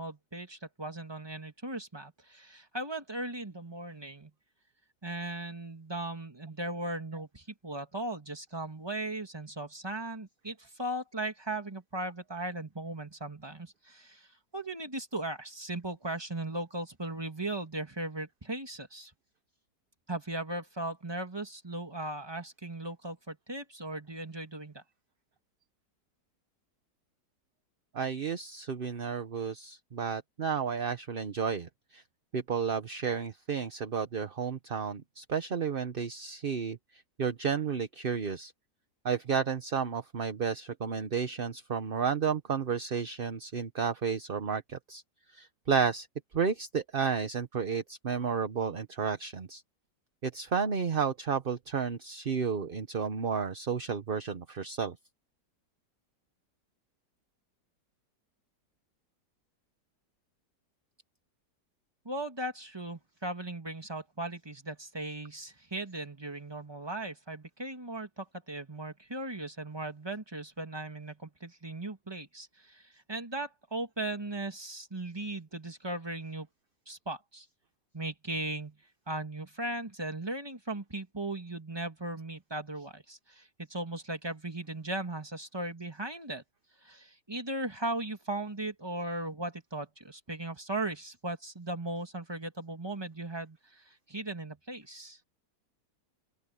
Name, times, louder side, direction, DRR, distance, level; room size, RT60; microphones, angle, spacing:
voice 1, 0.0-4.3 5.0-19.1 20.1-24.8 62.0-76.5 76.9-77.5 77.9-78.8 79.1-86.4 86.8-95.2, right 2 dB, 15° right, 2.2 m, -38 dB
voice 2, 27.9-32.0 32.3-38.5 39.0-45.0 45.3-46.1 46.3-49.6 50.2-55.0, right 6 dB, 40° right, 0.9 m, -32 dB
open air
omnidirectional pair, 1.9 m